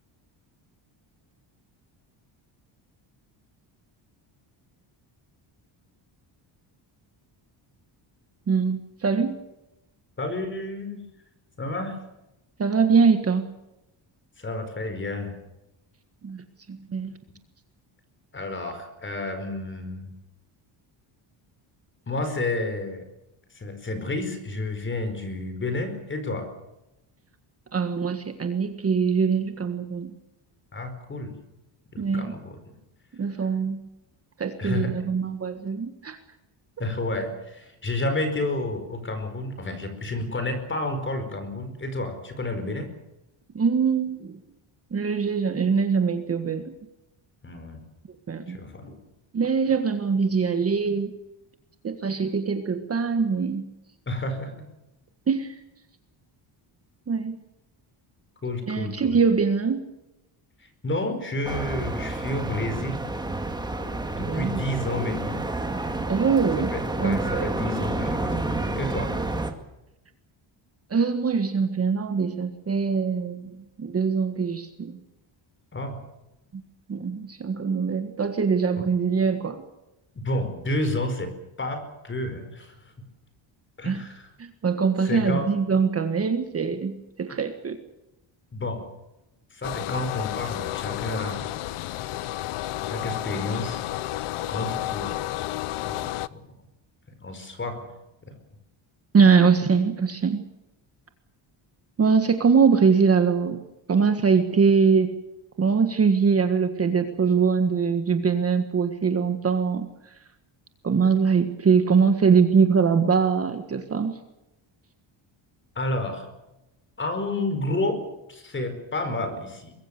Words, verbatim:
Hmm, salut, Salut, ça va? ça va bien et toi? Ça va très bien. Super. Alors, euh, moi c'est c'est c'est Brice, je viens du Bénin et toi? Euh, moi, c'est Annick et je viens du Cameroun. Ah, cool, le Oui, Cameroun. nous sommes presque littéralement voisins. Ouais, j'ai jamais été au, au Cameroun, enfin je, je ne connais pas encore le Cameroun. Et toi, tu connais le Bénin? Hmm, je j'ai ja- je n'ai jamais été au Bénin. Mhm, Enfin, je vois. mais j'ai vraiment envie d'y aller, peut-être acheter quelques pains, mais ouais. Cool, Euh, cool, tu vis au cool. Bénin? Non, je, je vis au Brésil depuis dix ans maintenant. Ça Oh, fait, ouais, ça fait dix ans que là-bas. Et toi? euh, moi, je suis en Finlande et ça fait euh, deux ans que je suis. Ah. Hmm, je suis encore nouvelle. Toi, tu es déjà brésilien, quoi. Bon, deux ans, c'est pas peu. On comparé C'est à quand... dix ans quand même, c'est c'est très peu. Bon, ça c'est quand on compare. Chacun, chaque expérience compte pour, pour- en soi. Ouais, aussi, aussi. Ouais, c'est comment au Brésil alors? Comment ça a été? Comment tu vis avec le fait d'être loin de- du Bénin pour aussi longtemps? Comment ça a été? Comment c'est de vivre là-bas et tout ça? Alors, en gros, c'est pas mal ici.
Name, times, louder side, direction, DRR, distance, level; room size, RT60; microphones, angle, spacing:
voice 1, 8.5-9.4 12.6-13.5 16.2-17.2 27.7-30.1 32.0-32.3 33.1-33.9 34.4-36.2 36.8-36.9 43.5-44.4 44.9-46.7 48.3-48.6 49.3-51.1 51.8-53.7 55.3-55.6 57.1-57.4 58.7-59.9 64.2-64.6 66.1-67.6 70.9-75.0 76.5-76.6 76.9-79.6 83.8-84.0 84.4-87.8 99.1-100.5 102.0-103.6 103.9-105.1 105.6-110.2 110.8-114.2, right 5 dB, 30° right, 7 dB, 1.6 m, -23 dB
voice 2, 10.2-11.0 11.6-12.0 14.4-15.4 18.3-20.1 22.1-23.0 23.5-26.5 30.7-31.4 31.9-32.6 34.6-34.9 36.8-42.9 47.4-47.8 48.5-49.0 54.1-54.5 58.4-59.2 60.8-63.0 64.2-65.4 66.6-69.1 75.7-76.0 78.8-78.9 80.1-81.3 81.6-82.7 83.8-84.2 85.0-85.5 88.5-88.8 89.5-91.5 92.8-93.9 94.5-95.3 95.9-96.4 97.2-97.9 98.3-98.4 115.7-116.3 117.0-119.7, left 2 dB, 25° left, 9 dB, 4.9 m, -30 dB
street ambience brazil, 61.4-69.5, right 2 dB, 10° right, 2.1 m, -29 dB
sound 1, 89.6-96.3, left 15 dB, 85° left, 1.0 m, -31 dB
24.0 x 22.0 x 6.8 m, 0.93 s
cardioid pair, 175°, 49 cm